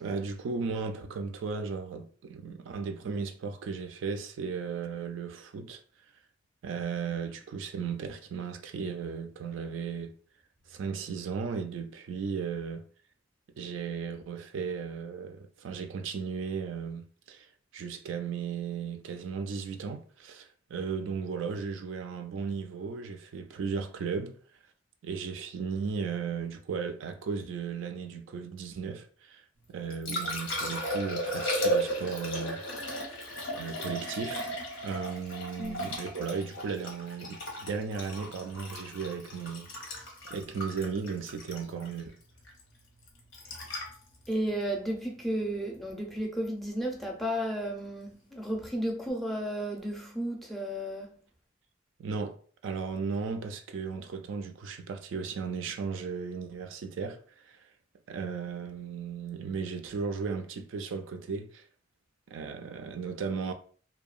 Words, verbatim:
Bah, du coup, moi, un peu comme toi, genre, un des premiers sports que j'ai fait, c'est euh, le foot. Euh, du coup, c'est mon père qui m'a inscrit euh, quand j'avais cinq six ans et depuis, euh, j'ai refait, euh, enfin, j'ai continué euh, jusqu'à mes quasiment dix-huit ans. Euh, donc voilà, j'ai joué à un bon niveau, j'ai fait plusieurs clubs et j'ai fini, euh, du coup, à, à cause de l'année du covid dix-neuf, euh, où on ne pouvait plus euh, pratiquer le sport euh, euh, collectif. Euh, et voilà, et du coup, la dernière, dernière année, pardon, j'ai joué avec mes, avec mes amis, donc c'était encore mieux. Et euh, depuis que donc depuis les covid dix-neuf, t'as pas euh, repris de cours euh, de foot euh, Non, alors non, parce que entre-temps, du coup, je suis parti aussi en échange euh, universitaire. Euh, mais j'ai toujours joué un petit peu sur le côté, euh, notamment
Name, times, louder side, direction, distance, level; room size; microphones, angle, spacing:
voice 1, 0.0-5.8 6.6-10.2 10.7-12.9 13.6-17.5 17.7-24.4 25.0-29.4 29.7-32.6 33.5-39.7 40.3-42.2 52.0-52.4 52.6-57.2 57.5-57.6 58.1-61.6 62.3-63.5, right 5 dB, 75° right, 0.3 m, -35 dB
Liquid, 29.6-45.7 48.6-48.7, equal, 90° left, 0.9 m, -35 dB
voice 2, 44.3-51.2, equal, ahead, 0.4 m, -33 dB
2.6 x 2.1 x 2.4 m
head